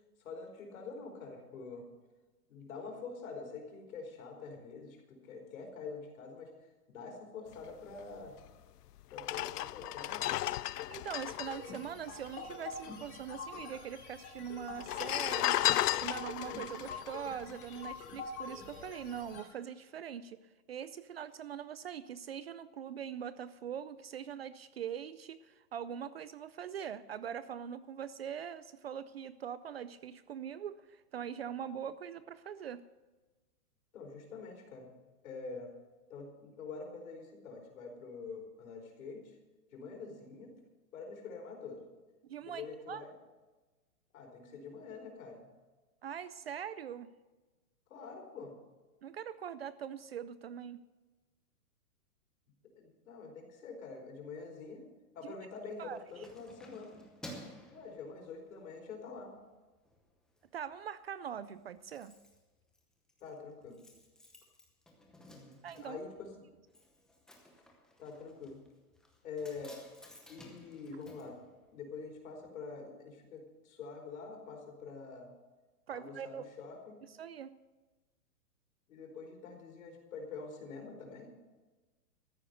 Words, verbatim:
Só dentro de casa não, cara. Tipo, dá uma forçada. Eu sei que, que é chato às vezes, que tu quer, quer ficar dentro de casa, mas dá essa forçada pra... Então, esse final de semana, se eu não tivesse me forçando assim, eu iria querer ficar assistindo uma série, comendo alguma coisa gostosa, vendo Netflix. Por isso que eu falei, não, vou fazer diferente. Esse final de semana eu vou sair, que seja no clube aí em Botafogo, que seja andar de skate, alguma coisa eu vou fazer. Agora, falando com você, você falou que topa andar de skate comigo, então aí já é uma boa coisa pra fazer. Então, justamente, cara. É, então, bora fazer isso então. A gente vai pro andar de skate de manhãzinha, bora nos programar todo. De manhã? Vai... Ah, tem que ser de manhã, né, cara? Ai, sério? Claro, pô. Não quero acordar tão cedo também. Não, mas tem que ser, cara. De manhãzinha. Aproveitar bem todo o final de semana. É, já mais oito da manhã já tá lá. Tá, vamos marcar nove, pode ser? Tá, tranquilo. Ah, então. Aí, tipo assim. Tá, tranquilo. É, e vamos lá. Depois a gente passa pra. A gente fica suave lá, passa pra. Vai no shopping. Isso aí. E depois de tardezinha a gente pode pegar um cinema também.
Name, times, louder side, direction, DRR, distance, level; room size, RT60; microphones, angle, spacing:
voice 1, 0.2-1.9 2.5-6.5 6.9-8.3 9.1-10.4 33.9-34.9 35.2-35.7 36.1-39.3 39.7-40.5 40.9-41.8 42.4-43.1 44.1-45.5 47.9-48.5 52.7-54.8 55.1-57.0 57.7-59.3 63.2-63.8 65.3-66.1 66.4-66.5 68.0-68.6 69.2-69.8 70.3-71.4 71.7-75.3 75.9-77.0 78.9-81.3, left 4 dB, 60° left, 3 dB, 4.6 m, -46 dB
sound 1, 8.5-8.6 9.1-12.8 13.1-13.2 13.3-14.0 14.7-18.2 18.6-18.9, left 14 dB, 80° left, 0.6 m, -34 dB
voice 2, 10.9-15.6 16.0-20.4 20.7-32.8 42.3-43.0 46.0-47.1 49.0-50.8 55.2-55.3 55.8-56.0 60.5-62.1 65.6-66.0 75.9-76.5 77.0-77.6, right 8 dB, 45° right, 15 dB, 0.4 m, -42 dB
sound 2, 11.4-19.4, left 4 dB, 25° left, 3.0 m, -46 dB
Keys jangling, 55.6-58.7 59.2-59.4 59.8-60.5 60.7-60.8 61.1-61.2 61.3-72.2 72.4-72.5, equal, ahead, 0.7 m, -55 dB
14.0 x 10.0 x 6.7 m, 1.2 s
hypercardioid pair, 160°, 46 cm